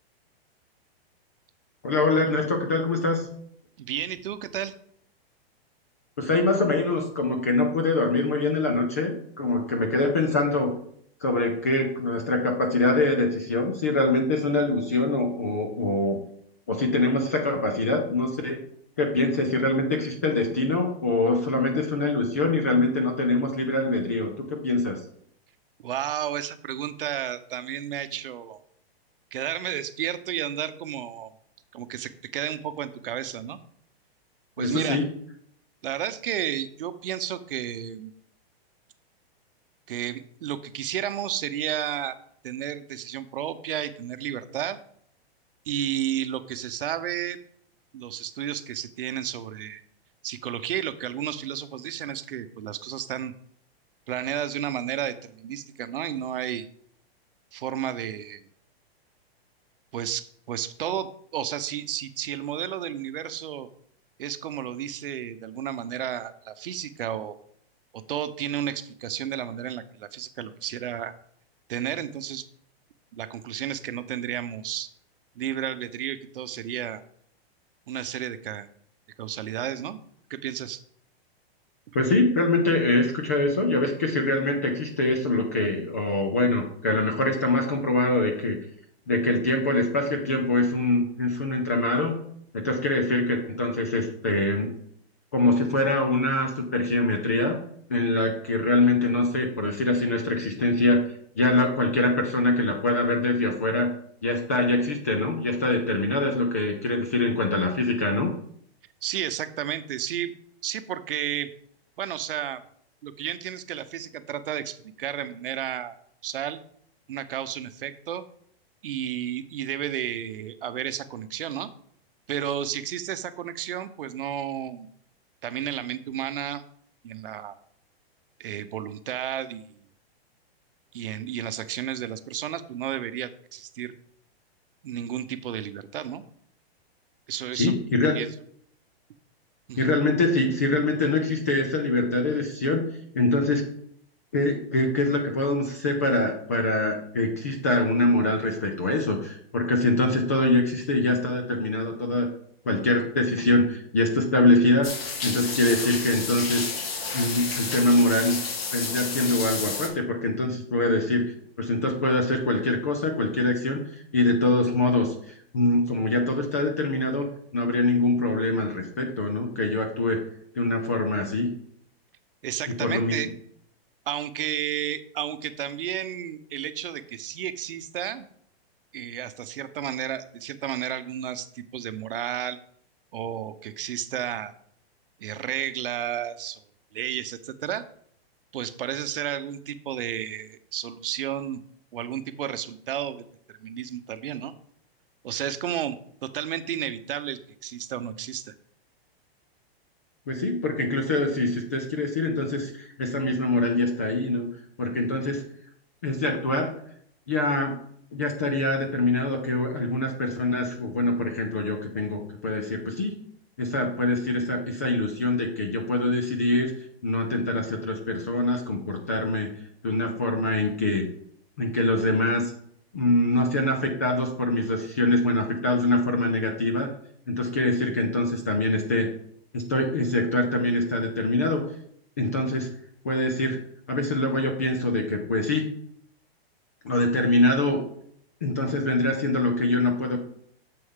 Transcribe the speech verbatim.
Hola, hola Ernesto, ¿qué tal? ¿Cómo estás? Bien, ¿y tú qué tal? Pues ahí más o menos, como que no pude dormir muy bien en la noche, como que me quedé pensando sobre qué nuestra capacidad de decisión, si realmente es una ilusión o, o, o, o si tenemos esa capacidad. No sé qué pienses, si realmente existe el destino o solamente es una ilusión y realmente no tenemos libre albedrío. ¿Tú qué piensas? Wow, esa pregunta también me ha hecho quedarme despierto y andar como, como que se te queda un poco en tu cabeza, ¿no? Pues Eso mira, sí. la verdad es que yo pienso que, que lo que quisiéramos sería tener decisión propia y tener libertad. Y lo que se sabe, los estudios que se tienen sobre psicología y lo que algunos filósofos dicen es que pues, las cosas están planeadas de una manera determinística, ¿no? Y no hay forma de, pues, pues todo, o sea, si, si, si el modelo del universo es como lo dice de alguna manera la física o, o todo tiene una explicación de la manera en la que la física lo quisiera tener, entonces la conclusión es que no tendríamos libre albedrío y que todo sería una serie de, ca- de causalidades, ¿no? ¿Qué piensas? Pues sí, realmente he escuchado eso. Ya ves que si realmente existe eso, lo que, o bueno, que a lo mejor está más comprobado de que, de que el tiempo, el espacio-tiempo es un, es un entramado, entonces quiere decir que entonces, este, como si fuera una supergeometría en la que realmente, no sé, por decir así, nuestra existencia, ya la, cualquiera persona que la pueda ver desde afuera, ya está, ya existe, ¿no? Ya está determinada, es lo que quiere decir en cuanto a la física, ¿no? Sí, exactamente, sí, sí, porque, bueno, o sea, lo que yo entiendo es que la física trata de explicar de manera causal una causa, un efecto, y, y debe de haber esa conexión, ¿no? Pero si existe esa conexión, pues no, también en la mente humana y en la eh, voluntad y, y en, y en las acciones de las personas, pues no debería existir ningún tipo de libertad, ¿no? Eso, eso Sí, y, real- pienso. Y Ujú. realmente, si, si realmente no existe esa libertad de decisión, entonces, ¿qué, qué- qué es lo que podemos hacer para, para que exista una moral respecto a eso? Porque si entonces todo ya existe, ya está determinado, toda, cualquier decisión ya está establecida, entonces quiere decir que entonces mm, el tema moral vendría siendo algo aparte, porque entonces puede decir, pues entonces puede hacer cualquier cosa, cualquier acción, y de todos modos mm, como ya todo está determinado, no habría ningún problema al respecto, ¿no? Que yo actúe de una forma así y por lo mismo. Exactamente. Aunque, aunque también el hecho de que sí exista, eh, hasta cierta manera, de cierta manera, algunos tipos de moral o que exista eh, reglas o leyes, etcétera, pues parece ser algún tipo de solución o algún tipo de resultado del determinismo también, ¿no? O sea, es como totalmente inevitable el que exista o no exista. Pues sí, porque incluso si, si usted quiere decir, entonces esa misma moral ya está ahí, ¿no? Porque entonces ese actuar ya, ya estaría determinado que algunas personas, o bueno, por ejemplo, yo que tengo, que puede decir, pues sí, esa puede decir esa, esa ilusión de que yo puedo decidir no atentar hacia otras personas, comportarme de una forma en que, en que los demás mm, no sean afectados por mis decisiones, bueno, afectados de una forma negativa, entonces quiere decir que entonces también esté estoy, ese actuar también está determinado. Entonces, puede decir, a veces luego yo pienso de que, pues sí, lo determinado entonces vendría siendo lo que yo no puedo.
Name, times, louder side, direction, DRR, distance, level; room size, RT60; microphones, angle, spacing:
voice 1, 1.8-3.3 6.2-10.7 11.2-16.2 16.7-18.6 19.0-25.0 34.6-35.0 81.9-88.6 89.1-92.2 92.5-94.7 95.3-97.6 97.9-101.0 101.4-103.9 104.2-108.3 137.5-138.2 139.8-142.9 143.1-143.6 144.3-152.3 152.7-154.9 155.2-156.7 157.1-158.4 158.7-161.3 161.6-163.8 164.1-167.3 167.5-170.2 170.5-171.5 172.7-173.2 200.3-204.5 204.8-205.4 206.0-206.7 207.3-207.8 208.1-213.1 213.6-216.7 217.0-219.5 219.8-221.1 221.6-222.5 222.9-226.9 227.3-229.1 229.5-231.6 232.2-232.7 233.0-233.6 233.9-235.6 236.8-237.8 238.4-240.2, left 2 dB, 15° left, 4 dB, 0.3 m, -24 dB
voice 2, 3.8-4.7 25.8-28.6 29.3-31.3 31.7-33.6 34.6-35.0 35.8-38.1 39.9-42.2 42.4-44.8 45.7-47.4 47.9-49.8 50.2-53.3 54.1-56.7 57.5-58.4 59.9-63.7 64.2-67.4 67.9-71.1 71.7-72.5 73.1-74.9 75.4-77.0 77.9-78.7 79.2-80.0 80.3-80.8 109.0-110.3 110.6-111.5 112.0-112.6 113.0-115.9 116.2-116.6 117.1-118.2 118.8-121.7 122.3-124.9 125.4-126.6 127.0-127.6 128.4-129.8 130.9-133.9 134.8-136.3 137.3-137.8 138.1-138.3 139.7-139.9 172.4-173.3 174.1-178.3 178.9-182.6 183.1-184.5 185.2-186.6 186.9-187.8 188.5-191.6 191.9-193.3 193.6-194.5 195.2-196.0 196.2-198.5, right 10 dB, 60° right, 11 dB, 0.8 m, -32 dB
sound 1, 154.8-159.9, left 4 dB, 65° left, 2.5 m, -31 dB
9.9 x 6.9 x 3.6 m, 0.65 s
hypercardioid pair, 170°, 32 cm